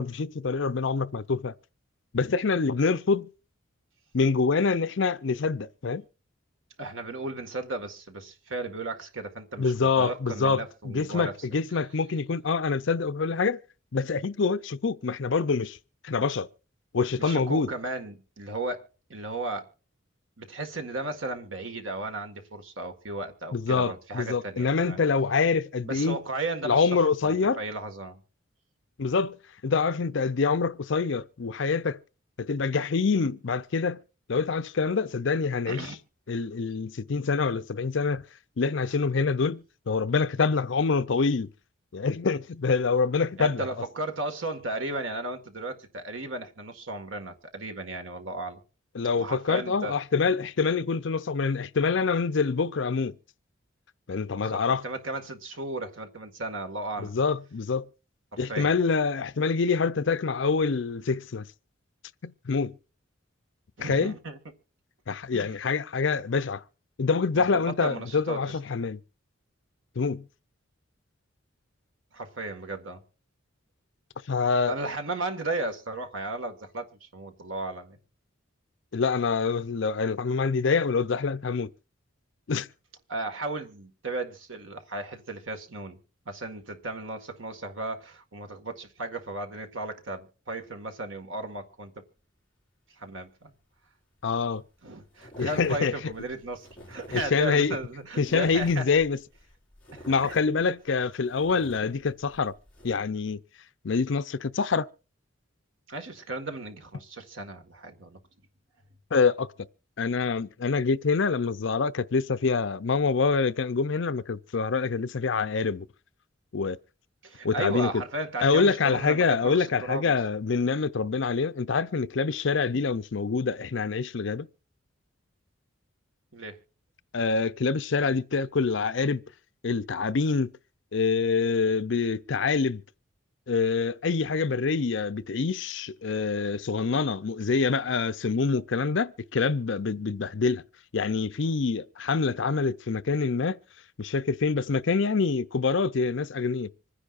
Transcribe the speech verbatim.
مشيت في طريق ربنا عمرك ما هتوفق. بس احنا اللي بنرفض من جوانا ان احنا نصدق، فاهم؟ احنا بنقول بنصدق بس بس الفعل بيقول عكس كده، فانت مش بالظبط متيقن من بالظبط نفسك من جوه جسمك نفسك. جسمك ممكن يكون اه انا مصدق وفي كل حاجه، بس اكيد جواك شكوك. ما احنا برضو مش احنا بشر والشيطان الشكوك موجود. كمان اللي هو اللي هو بتحس ان ده مثلا بعيد، او انا عندي فرصة او في وقت او كده، برضه بالظبط في حاجات بالظبط تانية انما انت كمان. لو عارف قد بس ايه واقعيا ده مش العمر صح، ممكن قصير. في اي لحظة. بالظبط انت عارف انت قد ايه عمرك قصير وحياتك هتبقى جحيم بعد كده. لو انت ما عملتش الكلام ده صدقني هنعيش ال ال ستين سنه ولا ال سبعين سنه اللي احنا عايشينهم هنا دول، لو ربنا كتب لك عمر طويل يعني. ده لو ربنا يعني كتب انت لك لو اصلا. فكرت اصلا تقريبا، يعني انا وانت دلوقتي تقريبا احنا نص عمرنا تقريبا، يعني والله اعلم. لو فكرت فحرفيا اه اه انت احتمال احتمال يكون في نص عمرنا، احتمال انا انزل بكره اموت، ما انت ما بالظبط، تعرفش. احتمال كمان ست شهور، احتمال كمان سنة، الله اعلم. بالظبط بالظبط حرفيا. احتمال احتمال يجي لي هارت اتاك مع اول ستة مثلا موت. تخيل يعني حاجه حاجه بشعه. انت ممكن تزحلق وانت اكتر من بتضرب الشيطان عشرة في قشطة، الحمام تموت. حرفيا بجد. اه ف انا الحمام عندي ضيق الصراحة، يعني انا لو اتزحلقت مش هموت، الله اعلم يعني. لا انا لو أنا الحمام عندي ضيق ولو اتزحلقت هموت. آه، حاول تبعد الس- الحتة اللي فيها سنون، عشان انت تعمل نفسك ناصح بقى وما تخبطش في حاجة، فبعدين يطلع لك تعب بايثون مثلا يقوم ارمك وانت في الحمام. ف اه تخيل بايثون في مدينة نصر. هشام هي مثلا هشام هيجي ازاي بس؟ ما هو خلي بالك آه، في الاول دي كانت صحراء يعني، مدينة نصر كانت صحراء. ماشي، بس الكلام ده من يجي خمستاشر سنة ولا حاجة ولا أكتر. آه، اكتر. انا انا جيت هنا لما الزهراء كانت لسه فيها، ماما وبابا كانوا جم هنا لما كانت الزهراء كانت لسه فيها عقارب و... وتعابين أيوة وكده. حرفيا التعابين اقول لك مش على موجودة، حاجه اقول بتاكل لك على التراب حاجه أصلا. من نعمه ربنا علينا. انت عارف ان كلاب الشارع دي لو مش موجوده احنا هنعيش في الغابه؟ ليه؟ آه كلاب الشارع دي بتاكل العقارب، التعابين، آه بالثعالب، آه اي حاجه بريه بتعيش آه صغننه مؤذيه بقى، سموم والكلام ده، الكلاب بت- بتبهدلها. يعني في حمله اتعملت في مكان ما مش فاكر فين، بس مكان يعني كبارات يعني ناس اغنياء،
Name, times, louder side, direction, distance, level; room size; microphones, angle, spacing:
voice 1, 0.0-1.5 2.1-3.3 4.1-6.0 9.6-13.6 13.9-15.8 16.0-16.5 16.9-17.7 23.5-26.2 26.6-27.6 29.0-29.4 29.6-32.0 32.4-34.0 34.3-35.9 36.3-38.2 38.6-41.5 41.9-43.7 48.9-53.1 54.1-54.8 57.0-57.9 58.4-61.5 62.2-62.8 63.8-64.1 65.1-66.6 67.0-69.0 70.0-70.2 74.3-74.7 78.9-81.7 82.5-82.7 94.2-94.6 95.4-96.1 97.1-97.8 98.2-99.2 100.1-102.5 102.8-103.4 103.8-104.9 109.1-109.5 110.0-115.9 116.5-116.8 117.4-117.9 118.4-124.5 127.1-129.2 129.6-130.5 130.9-132.8 133.5-140.6 140.9-143.6 144.0-146.7, left 4 dB, 65° left, 0.5 m, -26 dB
voice 2, 6.8-11.3 17.2-18.8 19.1-19.7 20.4-25.0 25.8-28.2 35.7-36.0 43.4-48.6 49.2-50.0 54.4-57.1 58.3-58.7 63.8-64.4 65.3-65.5 67.4-68.4 72.1-73.0 74.7-78.0 83.1-86.0 86.3-91.9 92.9-93.5 94.8-98.8 99.9-100.3 105.9-108.2 117.2-120.2 126.3-126.6, right 2 dB, 75° right, 1.7 m, -35 dB
sound 1, 94.2-94.3 94.5-94.8 95.1-103.0, equal, 10° left, 4.9 m, -48 dB
25.5 x 10.0 x 2.5 m
head